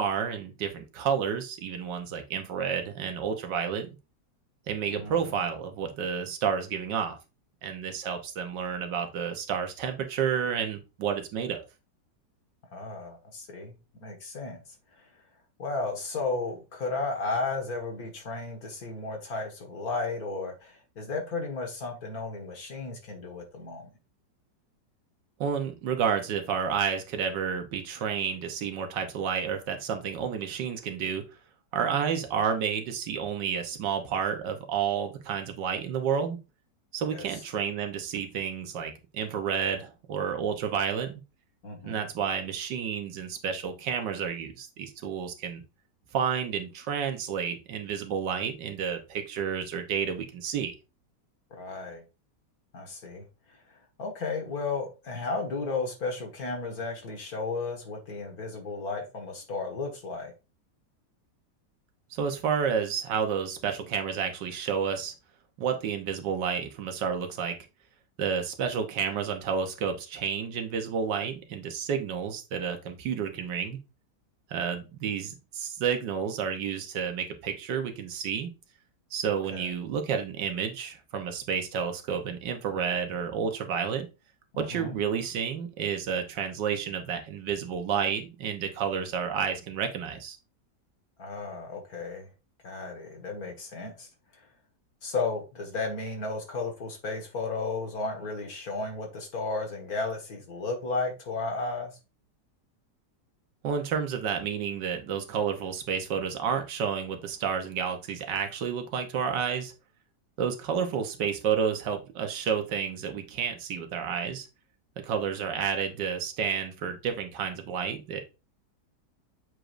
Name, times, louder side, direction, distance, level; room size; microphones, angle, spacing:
voice 1, 0.0-4.0 4.7-7.2 7.6-11.6 25.4-31.2 31.7-36.4 36.9-41.2 41.8-45.6 46.1-50.7 62.1-65.1 65.6-67.5 68.2-73.8 74.5-78.5 79.1-84.1 84.6-90.4 103.6-109.7 110.4-114.5 115.0-118.2, right 7 dB, 85° right, 1.6 m, -30 dB
voice 2, 4.9-5.5 12.7-14.6 15.0-15.1 15.6-23.9 37.1-37.3 41.6-42.1 51.5-52.0 52.7-60.3 79.5-79.7 84.5-84.9 91.2-92.3 92.6-94.1 94.3-94.4 95.0-102.0, left 3 dB, 60° left, 2.0 m, -34 dB
7.6 x 4.9 x 2.5 m
omnidirectional pair, 1.9 m